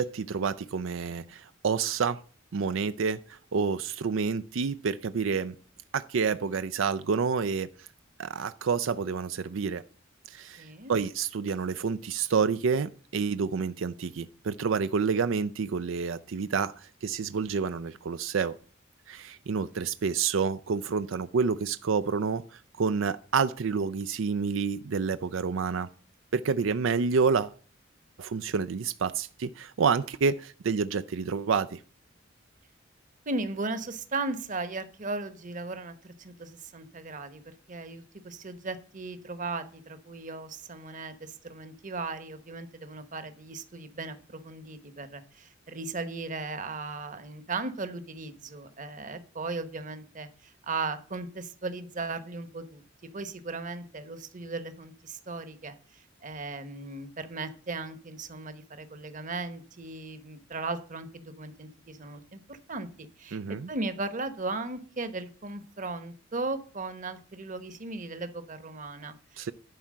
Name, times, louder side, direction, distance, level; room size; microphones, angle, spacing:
voice 1, 0.0-2.2 2.5-5.6 5.9-7.9 8.2-9.8 10.3-18.6 19.1-25.9 26.3-27.5 28.2-31.8 63.3-63.7 69.4-69.5, right 5 dB, 90° right, 0.5 m, -29 dB
voice 2, 10.6-10.9 33.3-63.4 63.7-69.5, right 3 dB, 40° right, 1.1 m, -37 dB
11.0 x 4.6 x 7.5 m
head